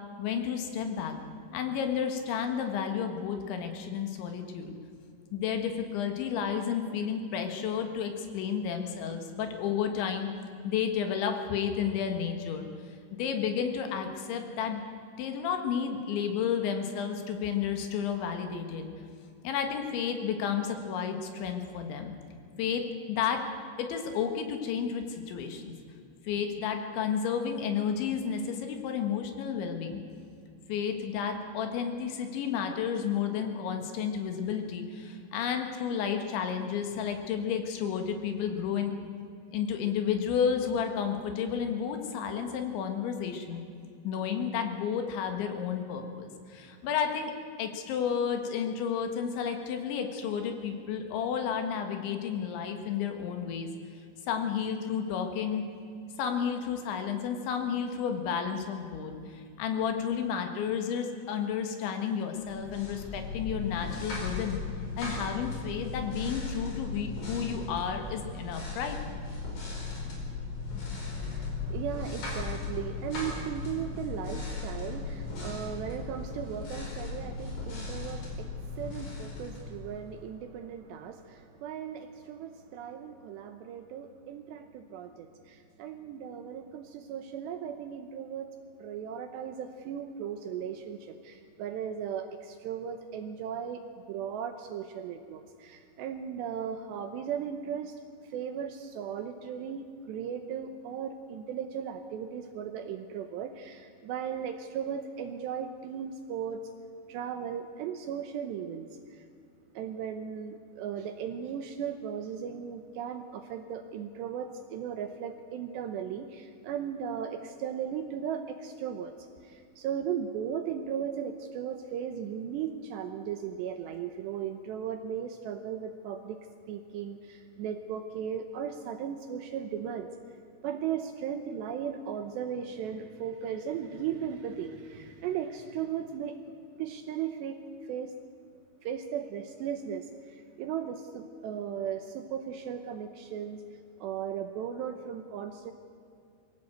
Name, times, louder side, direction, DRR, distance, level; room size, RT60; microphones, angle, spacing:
voice 1, 0.2-1.2 1.5-4.8 5.3-10.3 10.6-12.7 13.1-14.8 15.2-18.9 19.4-22.1 22.6-23.4 23.8-25.7 26.3-30.0 30.7-38.9 39.5-43.6 44.0-47.3 47.6-53.7 54.3-55.6 56.2-64.6 65.0-69.0, left 7 dB, 70° left, 5 dB, 3.8 m, -31 dB
sound 1, 62.4-80.3, left 3 dB, 40° left, 5.7 m, -37 dB
voice 2, 71.1-88.5 88.8-98.0 98.2-106.6 107.1-109.3 109.8-126.4 126.7-130.1 130.6-136.4 136.8-137.6 137.9-138.1 138.8-143.6 144.0-145.7, right 8 dB, 75° right, 7 dB, 2.7 m, -37 dB
23.0 x 16.5 x 7.9 m, 2.5 s
omnidirectional pair, 5.8 m